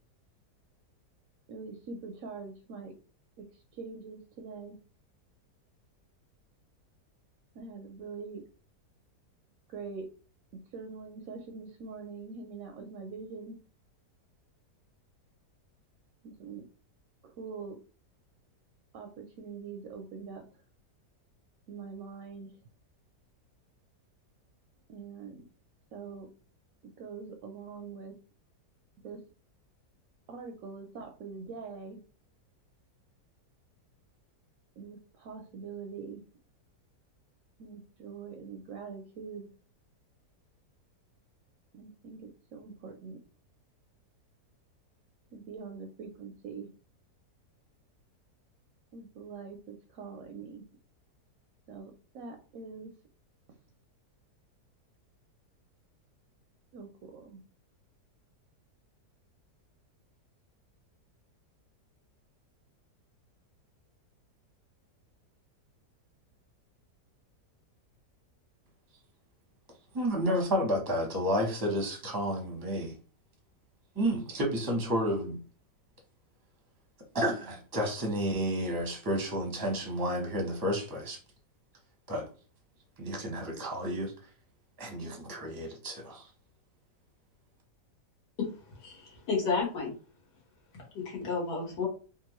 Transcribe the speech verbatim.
really supercharge my exchanges today. I had a really great journaling session this morning, hanging out with my vision. And some cool opportunities opened up in my mind. And so it goes along with this article, the thought for the day, with possibility, with joy and gratitude. I think it's so important to be on the frequency of the life that's calling me. So that is so cool. Oh, I've never thought about that. The life that is calling me. Hmm, it could be some sort of destiny or spiritual intention why I'm here in the first place. But you can have it call you, and you can create it too. Exactly. You can go both ways.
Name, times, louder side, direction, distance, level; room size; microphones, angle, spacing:
voice 1, 1.5-3.0 3.4-4.8 7.5-8.4 9.7-10.1 10.7-13.6 16.2-16.6 17.2-17.8 18.9-20.4 21.7-22.5 24.9-25.4 25.9-26.3 26.8-28.1 29.0-29.2 30.3-32.0 34.8-36.2 37.6-39.5 41.7-43.2 45.3-46.7 48.9-50.6 51.7-52.9 56.7-57.4, right 5 dB, 70° right, 0.9 m, -43 dB
voice 2, 69.9-73.0 73.9-75.4 77.1-81.2 82.1-82.3 83.0-84.1 84.8-86.3, equal, 20° right, 0.6 m, -31 dB
voice 3, 88.8-89.9 90.9-91.9, left 4 dB, 70° left, 1.9 m, -31 dB
3.7 x 2.4 x 3.0 m
omnidirectional pair, 1.8 m